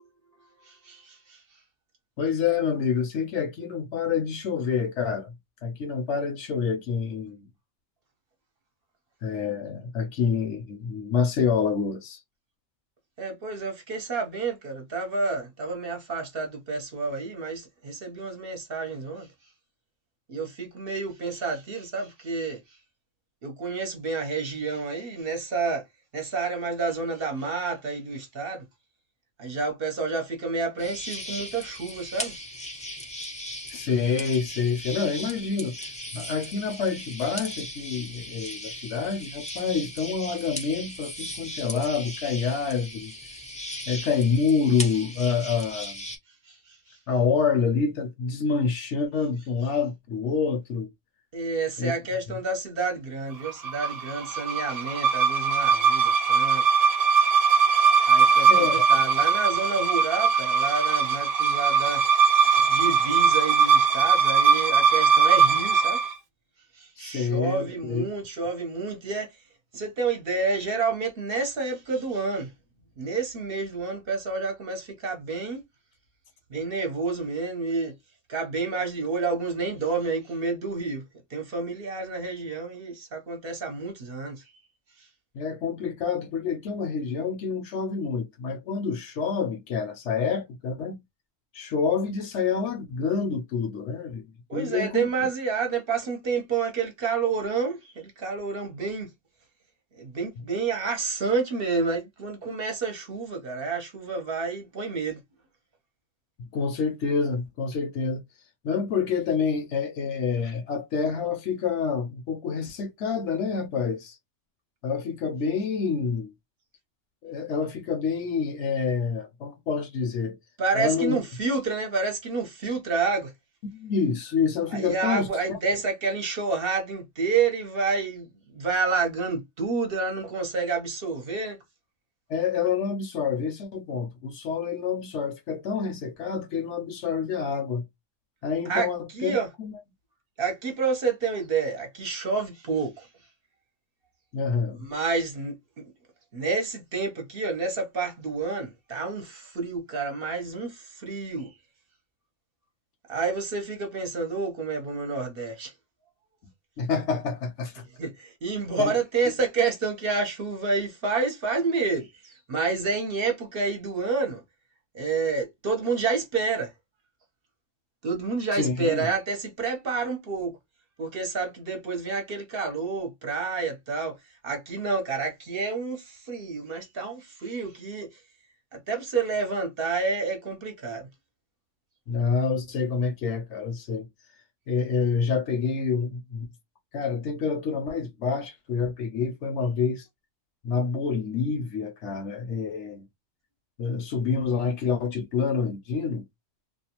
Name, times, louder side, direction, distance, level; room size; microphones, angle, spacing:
voice 1, 0.6-1.4 13.2-19.3 20.3-22.6 23.4-25.8 26.1-28.6 29.4-32.3 46.5-46.8 51.3-56.6 57.8-66.0 66.8-69.3 69.7-72.5 73.0-75.6 76.5-77.9 78.3-81.0 81.3-84.4 94.5-99.1 100.0-105.2 120.6-123.3 124.7-131.6 138.7-138.9 139.1-139.5 140.4-143.1 144.8-145.6 146.3-151.5 153.1-155.7 158.0-164.4 164.9-166.7 168.0-170.5 171.0-174.1 174.4-178.1 178.7-181.1, right 4 dB, 55° right, 0.8 m, -29 dB
voice 2, 2.2-5.3 5.6-7.5 9.2-12.2 33.7-35.7 36.1-43.1 43.9-46.0 47.1-50.9 51.8-51.9 58.5-59.0 67.0-68.0 85.3-91.0 91.5-94.2 94.5-95.1 106.4-108.2 108.6-114.2 114.8-116.3 117.2-120.4 120.7-121.2 123.6-125.6 132.3-137.8 138.4-139.7 144.3-144.9 156.8-157.8 158.8-158.9 168.5-169.1 182.1-184.1 184.7-186.5 186.9-190.0 190.6-193.0 193.8-196.2, left 5 dB, 70° left, 0.9 m, -27 dB
sound 1, 30.8-46.2, equal, 10° left, 0.3 m, -38 dB
sound 2, 53.4-66.1, right 6 dB, 70° right, 0.3 m, -20 dB
2.5 x 2.2 x 2.8 m
omnidirectional pair, 1.3 m